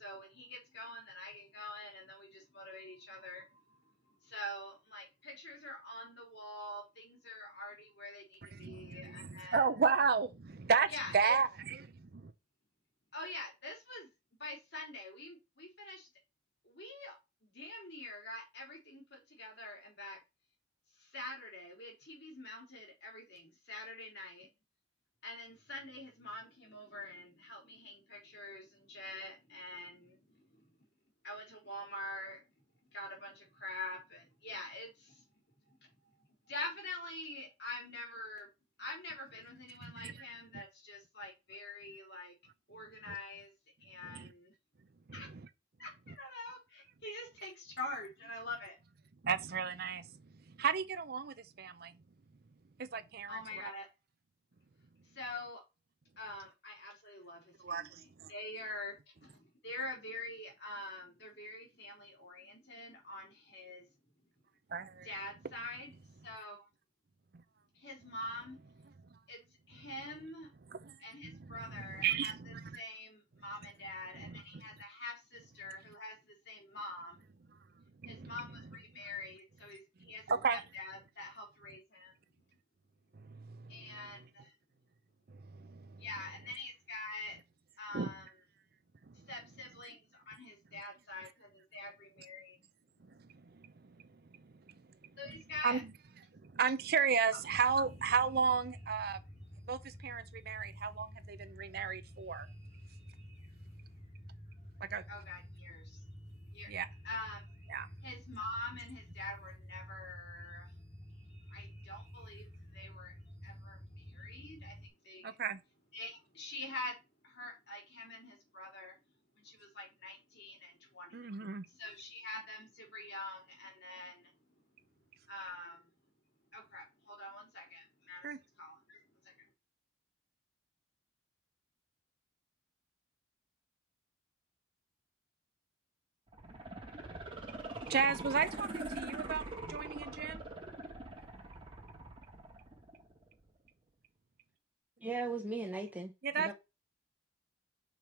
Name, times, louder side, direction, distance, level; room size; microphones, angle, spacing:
voice 1, 0.0-3.4 4.3-8.2 8.6-9.6 10.9-11.3 13.1-14.1 14.4-16.0 16.7-17.1 17.6-19.0 19.4-20.2 21.1-24.5 25.2-28.6 28.9-30.1 31.2-32.4 32.9-33.3 33.6-34.9 36.5-38.5 38.8-42.3 42.7-43.5 43.8-44.4 45.1-45.3 45.8-45.9 46.2-48.7 53.3-53.8 55.2-55.6 56.2-57.4 57.7-57.9 58.3-58.9 59.6-63.8 65.0-65.9 66.2-66.6 67.8-68.6 69.3-69.4 69.7-70.5 71.0-72.3 72.8-75.1 75.6-76.1 76.5-77.1 78.1-79.8 80.1-80.2 80.5-82.1 83.7-84.2 86.0-87.4 87.8-88.3 89.3-89.9 90.3-91.5 91.7-92.5 95.2-95.8 105.1-105.8 106.5-106.7 107.0-107.4 108.0-110.6 111.5-112.4 112.7-113.1 113.4-113.8 114.2-114.7 115.1-115.3 115.9-116.9 117.4-118.9 119.8-121.1 121.8-124.1 125.3-125.8 126.5-128.2 128.6-128.7, left 2 dB, 55° left, 3.1 m, -45 dB
voice 2, 8.4-12.3 39.8-40.2 40.5-40.6 43.1-43.2 44.0-44.3 45.1-45.5 46.1-46.2 49.2-50.1 50.6-51.9 52.8-53.4 57.6-58.3 64.7-65.1 70.6-71.0 71.2-72.8 74.1-74.6 78.0-78.8 80.3-80.6 83.1-84.0 85.3-86.1 87.9-88.1 89.1-89.2 93.1-93.7 94.4-94.7 95.3-95.9 96.4-99.2 99.7-102.5 104.8-105.0 106.7-106.9 107.7-107.9 115.2-115.6 121.1-121.7 128.2-128.4 137.9-140.4 146.2-146.5, right 5 dB, 50° right, 0.6 m, -34 dB
sound 1, 97.5-114.9, equal, 35° left, 2.0 m, -51 dB
CP Moon Buggy, 136.3-143.3 143.7-143.8, right 2 dB, 25° right, 1.3 m, -44 dB
voice 3, 145.0-146.5, right 3 dB, 10° right, 0.8 m, -38 dB
5.2 x 4.6 x 5.7 m
head